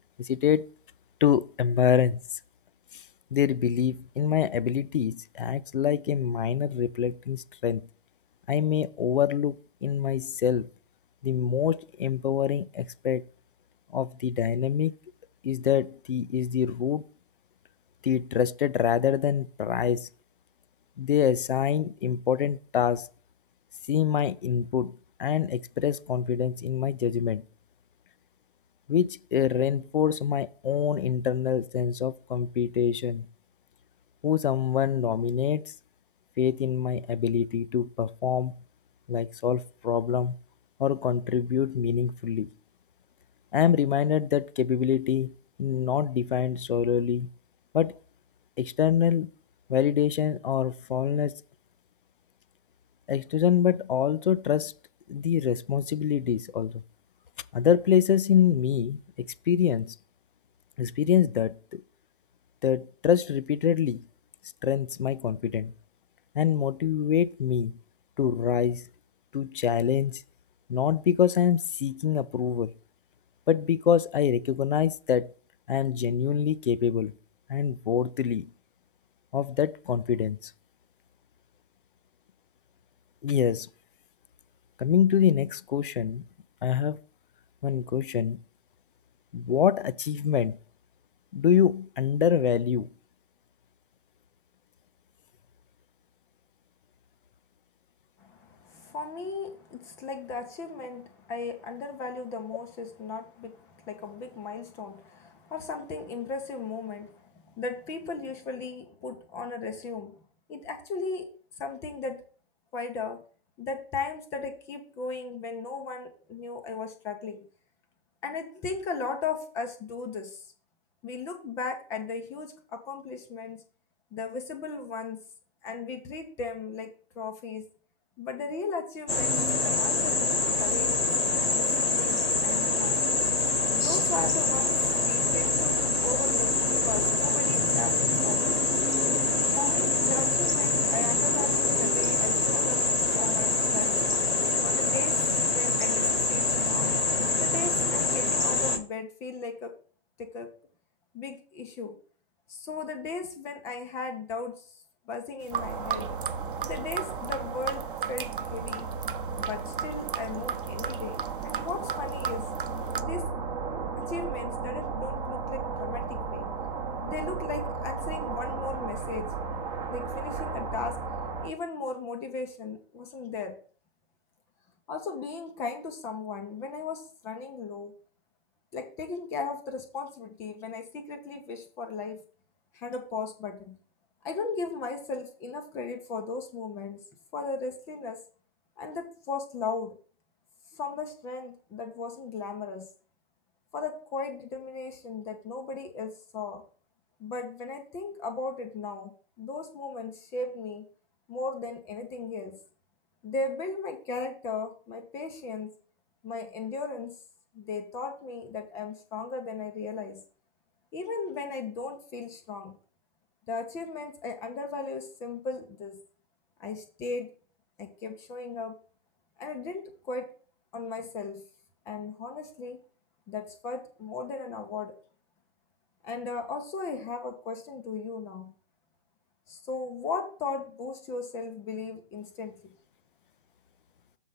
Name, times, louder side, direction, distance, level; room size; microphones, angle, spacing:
voice 1, 0.2-0.6 1.2-2.2 2.9-3.0 3.3-7.8 8.5-10.7 11.2-13.2 13.9-14.9 15.4-17.0 18.0-20.1 21.0-23.1 23.9-24.9 25.2-27.4 28.9-33.3 34.2-35.6 36.4-38.5 39.1-40.4 40.8-42.5 43.5-45.3 45.6-47.3 47.7-48.0 48.6-49.3 49.7-51.4 53.1-54.7 55.1-56.8 57.5-59.9 60.8-61.8 62.6-64.0 64.6-65.7 66.3-67.8 68.2-68.9 69.3-70.2 70.7-72.7 73.5-75.3 75.7-77.1 77.5-78.5 79.3-80.5 83.2-83.7 84.8-86.2 86.6-87.0 87.6-88.4 89.3-90.6 91.3-92.9, left 9 dB, 55° left, 0.4 m, -25 dB
voice 2, 98.2-110.2 110.5-111.3 111.6-112.2 112.7-113.2 113.6-117.5 118.2-120.4 121.0-123.6 124.1-125.2 125.6-127.6 128.2-131.0 131.5-133.0 133.7-138.0 138.2-138.6 139.5-142.8 143.2-144.0 144.6-147.0 147.4-149.7 150.2-150.5 151.1-152.0 152.5-154.8 155.1-156.2 156.6-158.9 159.4-161.2 161.4-162.4 163.0-163.2 164.0-166.5 167.0-169.3 169.9-171.0 171.4-173.6 174.9-177.9 178.7-182.2 182.7-183.8 184.2-187.0 187.3-188.2 188.8-190.0 190.7-192.9 193.7-196.6 197.2-199.1 199.4-200.9 201.3-202.6 203.2-205.7 206.2-207.2 207.5-210.2 210.9-212.8 213.5-216.0 216.6-217.3 217.8-218.8 219.4-220.3 220.7-221.4 221.9-222.8 223.3-224.9 226.0-228.5 229.5-232.6, left 4 dB, 10° left, 0.5 m, -36 dB
sound 1, 129.1-148.8, left 3 dB, 75° left, 1.3 m, -25 dB
Dripping Very Fast A, 155.4-163.0, right 7 dB, 60° right, 0.5 m, -36 dB
sound 2, 155.5-171.5, right 5 dB, 20° right, 0.9 m, -34 dB
6.9 x 3.9 x 5.6 m
figure-of-eight pair, 125°, 31 cm